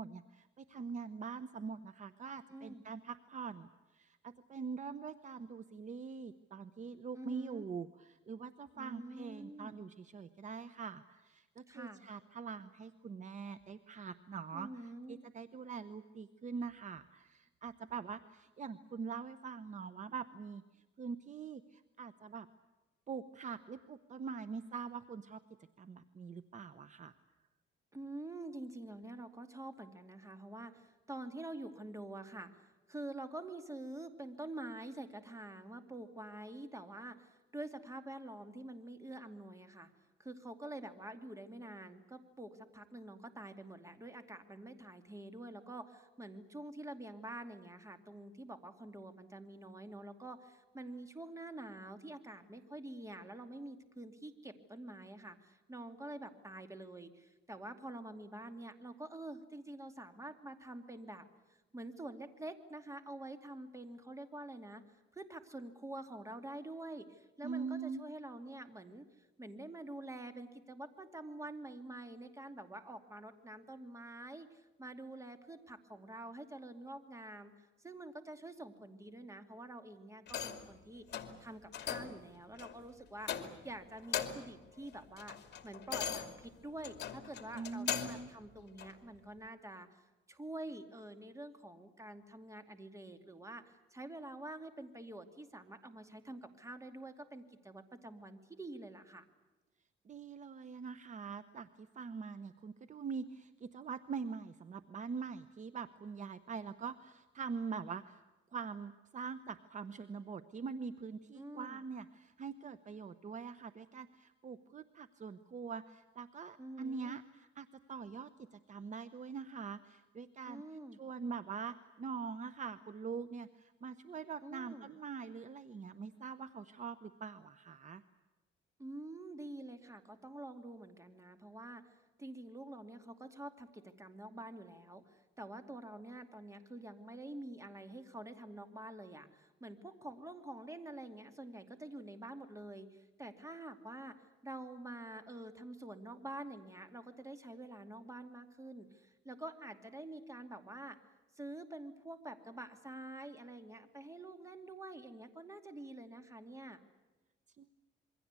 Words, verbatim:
หมดเนี่ยไปทำงานบ้านเสียหมดนะคะก็อาจจะเป็นอืมการพักผ่อนอาจจะเป็นเริ่มด้วยการดูซีรีส์ตอนที่ลูกอือฮึไม่อยู่หรือว่าจะอืฟังเพลงตอนอยู่มเฉยๆก็ได้ค่ะก็คือค่ะชาร์จพลังให้คุณแม่ได้พักเนาะอือฮึที่จะได้ดูแลลูกดีขึ้นน่ะค่ะอาจจะแบบว่าอย่างคุณเล่าให้ฟังเนาะว่าแบบมีพื้นที่อาจจะแบบปลูกผักหรือปลูกต้นไม้ไม่ทราบว่าคุณชอบกิจกรรมแบบนี้หรือเปล่าอะค่ะอืมจริงๆแล้วเนี่ยเราก็ชอบเหมือนกันนะคะเพราะว่าตอนที่เราอยู่คอนโดอะค่ะคือเราก็มีซื้อเป็นต้นไม้ใส่กระถางมาปลูกไว้แต่ว่าด้วยสภาพแวดล้อมที่มันไม่เอื้ออำนวยอะค่ะคือเขาก็เลยแบบว่าอยู่ได้ไม่นานก็ปลูกสักพักหนึ่งน้องก็ตายไปหมดแล้วด้วยอากาศมันไม่ถ่ายเทด้วยแล้วก็เหมือนช่วงที่ระเบียงบ้านอย่างเงี้ยค่ะตรงที่บอกว่าคอนโดมันจะมีน้อยเนาะแล้วก็มันมีช่วงหน้าหนาวที่อากาศไม่ค่อยดีอะแล้วเราไม่มีพื้นที่เก็บต้นไม้อะค่ะน้องก็เลยแบบตายไปเลย แต่ว่าพอเรามามีบ้านเนี่ยเราก็เออจริงๆเราสามารถมาทำเป็นแบบเหมือนสวนเล็กๆนะคะเอาไว้ทำเป็นเขาเรียกว่าอะไรนะพืชผักสวนครัวของเราได้ด้วยแล้วอืมันก็จะช่วยให้ม เราเนี่ยเหมือนเหมือนได้มาดูแลเป็นกิจวัตรประจำวันใหม่ๆในการแบบว่าออกมารดน้ำต้นไม้มาดูแลพืชผักของเราให้เจริญงอกงามซึ่งมันก็จะช่วยส่งผลดีด้วยนะเพราะว่าเราเองเนี่ยก็เป็นคนที่ทำกับข้าวอยู่แล้วแล้วเราก็รู้สึกว่าอยากจะมีวัตถุดิบที่แบบว่าเหมือนปลอดสารพิษด้วยถ้าเกิดว่าอืเราได้มามทำตรงเนี้ยมันก็น่าจะช่วยเอ่อในเรื่องของการทำงานอดิเรกหรือว่าใช้เวลาว่างให้เป็นประโยชน์ที่สามารถเอามาใช้ทำกับข้าวได้ด้วยก็เป็นกิจวัตรประจำวันที่ดีเลยล่ะค่ะดีเลยอะนะคะจากที่ฟังมาเนี่ยคุณก็ดูมีกิจวัตรใหม่ๆสำหรับบ้านใหม่ที่แบบคุณย้ายไปแล้วก็ทำแบบว่าความสร้างจากความชนบทที่มันมีพื้นที่อืมกว้างเนี่ยให้เกิดประโยชน์ด้วยอะค่ะด้วยการปลูกพืชผักสวนครัวแล้วก็อือฮึอันเนี้ยอาจจะต่อยอดกิจกรรมได้ด้วยนะคะด้วยกาอืรมชวนแบบว่าน้องอะค่ะคุณลูกเนี่ยมาช่วยรดอืม น้ำต้นไม้หรืออะไรอย่างเงี้ยไม่ทราบว่าเขาชอบหรือเปล่าอะคะอืมดีเลยค่ะก็ต้องลองดูเหมือนกันนะเพราะว่าจริงๆลูกเราเนี่ยเขาก็ชอบทำกิจกรรมนอกบ้านอยู่แล้วแต่ว่าตัวเราเนี่ยตอนเนี้ยคือยังไม่ได้มีอะไรให้เขาได้ทำนอกบ้านเลยอะเหมือนพวกของล่งของเล่นอะไรอย่างเงี้ยส่วนใหญ่ก็จะอยู่ในบ้านหมดเลยแต่ถ้าหากว่าเรามาเอ่อทำสวนนอกบ้านอย่างเงี้ยเราก็จะได้ใช้เวลานอกบ้านมากขึ้นแล้วก็อาจจะได้มีการแบบว่าซื้อเป็นพวกแบบกระบะทรายอะไรอย่างเงี้ยไปให้ลูกเล่นด้วยอย่างเงี้ยก็น่าจะดีเลยนะคะเนี่ย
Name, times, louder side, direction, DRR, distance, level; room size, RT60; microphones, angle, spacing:
voice 1, 0.0-22.5 23.1-25.4 25.8-27.1 67.4-68.1 87.5-88.3 100.0-108.2 108.5-120.6 121.0-128.0 157.6-157.7, right 5 dB, 35° right, 13 dB, 0.9 m, -44 dB
voice 2, 2.5-2.8 7.1-7.7 8.7-9.8 11.7-12.0 14.5-15.2 27.9-39.9 40.2-64.8 65.1-90.0 90.3-99.2 111.3-111.8 116.6-117.2 120.5-121.0 124.4-124.9 128.8-151.0 151.4-156.8, right 1 dB, 15° right, 7 dB, 2.5 m, -48 dB
sound 1, 80.3-80.7 81.1-81.4 81.7-82.2 82.6-82.8 83.2-83.7 84.0-84.6 84.9-88.3 88.8-88.9, left 8 dB, 55° left, 2.6 m, -40 dB
27.5 x 23.0 x 8.2 m, 1.1 s
cardioid pair, 120°, 20 cm